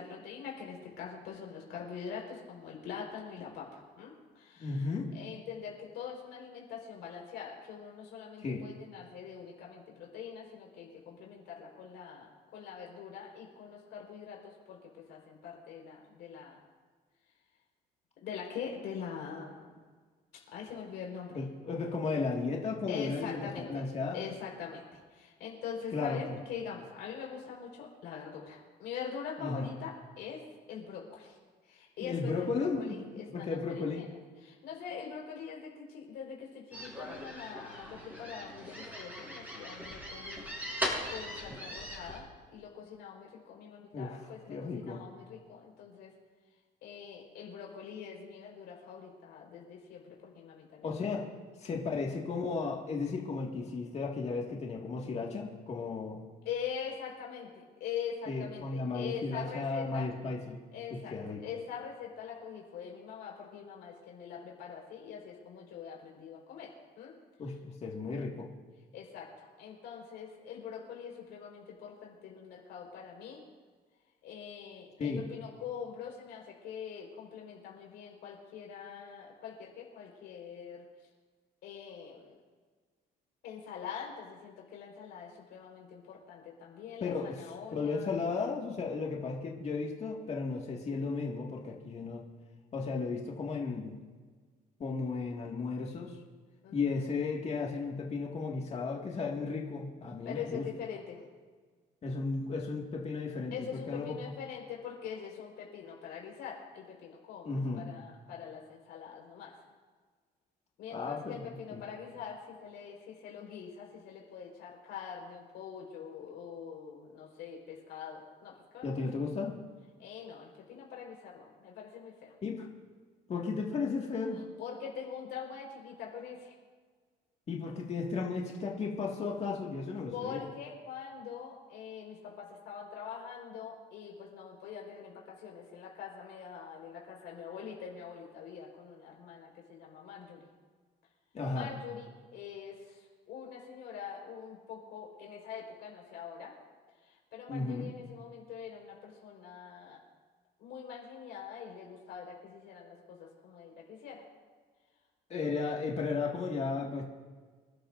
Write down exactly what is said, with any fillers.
La proteína, que en este caso pues son los carbohidratos como el plátano y la papa. ¿Mm? Uh-huh. eh, entender que todo es una alimentación balanceada, que uno no solamente sí. puede llenarse de únicamente proteína, sino que hay que complementarla con la, con la verdura y con los carbohidratos, porque pues hacen parte de la, de la, de la ¿qué? De la, ay se me olvidó el nombre. Como de la dieta, como exactamente, de la balanceada. Exactamente. Entonces, claro. saber que digamos, a mí me gusta mucho la verdura. Mi verdura favorita uh-huh. es el brócoli. Y ¿El brócoli? brócoli ¿Por qué el brócoli? No sé, el brócoli desde que, desde que estoy chiquito me lo preparaba y lo cocinaba muy rico. Mi mamita Uf, pues lo cocinaba muy rico. Entonces, eh, el brócoli es mi verdura favorita desde siempre porque mi mamita. O sea, se parece como a, es decir, como el que hiciste aquella vez que tenía como sriracha, como. Eh, exactamente. Exactamente. Eh, con la maíz sriracha, maíz spicy. Esa, esa receta la cogí fue de mi mamá porque mi mamá es quien me la preparó así y así es como yo he aprendido a comer. ¿Mm? Uy, usted es muy rico. Exacto. Entonces, el brócoli es supremamente importante en un mercado para mí. Eh, sí. El pepino compro, se me hace que complementa muy bien cualquiera, cualquier que cualquier eh, ensalada, entonces siento que la ensalada es supremamente importante también. Pero con la ensalada, o sea, lo que pasa es que yo he visto, pero no sé si es lo mismo, porque aquí yo no, o sea, lo he visto como en, como en almuerzos, uh-huh. y ese que hacen un pepino como guisado, que sabe muy rico. A mí pero ese es diferente. Es un, es un pepino diferente. Ese es un pepino no... diferente porque ese es un pepino para guisar, el pepino como uh-huh. para, para las ensaladas nomás. Mientras ah, que el pepino para guisar, si se, le, si se lo guisa, si se le puede echar carne, pollo o no sé, pescado. No, pescado. ¿Y a ti no te gusta? Eh, no, el pepino para guisar no, me parece muy feo. ¿Y por qué te parece feo? Porque tengo un trauma de chiquita con ese. ¿Y por qué tienes trauma de chiquita? ¿Qué pasó acaso? Yo eso no lo sé. Porque cuando eh, mis papás estaban trabajando y pues no podían tener vacaciones en la casa, me daban en la casa de mi abuelita y mi abuelita vivía con una hermana que se llama Marjorie. Ajá. Marjorie es una señora un poco, en esa época, no sé ahora, pero Marjorie uh-huh. en ese momento era una persona muy mal geniada y le gustaba era que se hicieran las cosas como ella quisiera. Era, pero era como ya, pues,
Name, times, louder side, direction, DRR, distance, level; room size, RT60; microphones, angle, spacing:
voice 1, 0.0-4.9 5.1-16.6 18.2-19.8 20.5-21.4 22.9-23.8 24.1-30.4 30.7-31.4 31.6-40.5 40.8-46.1 46.8-51.2 51.8-52.0 56.4-60.1 60.7-67.1 68.9-73.4 74.2-80.9 81.6-82.3 83.4-88.2 96.6-97.0 100.2-101.2 103.5-109.5 110.8-119.0 120.0-122.3 124.3-126.5 130.1-140.5 141.5-146.5 147.0-150.0 150.6-154.3, left 7 dB, 80° left, -2 dB, 4.6 m, -44 dB
voice 2, 4.6-5.1 8.4-8.6 21.3-24.2 25.9-26.4 29.4-29.7 32.0-33.0 33.3-34.0 43.9-44.2 44.5-45.0 50.8-51.3 51.6-56.2 58.3-60.6 60.9-61.4 67.4-68.5 75.0-75.2 87.0-87.4 87.7-92.3 92.7-94.0 94.8-96.2 96.7-100.7 102.0-104.4 107.4-107.9 110.9-111.8 118.8-119.6 122.4-122.7 123.3-124.4 127.5-130.4 141.3-141.7 147.5-147.9 155.3-157.0, left 4 dB, 40° left, -1 dB, 2.1 m, -34 dB
sound 1, 36.7-42.2, equal, 10° right, 5.0 m, -40 dB
26.5 x 11.5 x 2.7 m, 1.5 s
cardioid pair, 110°, 17 cm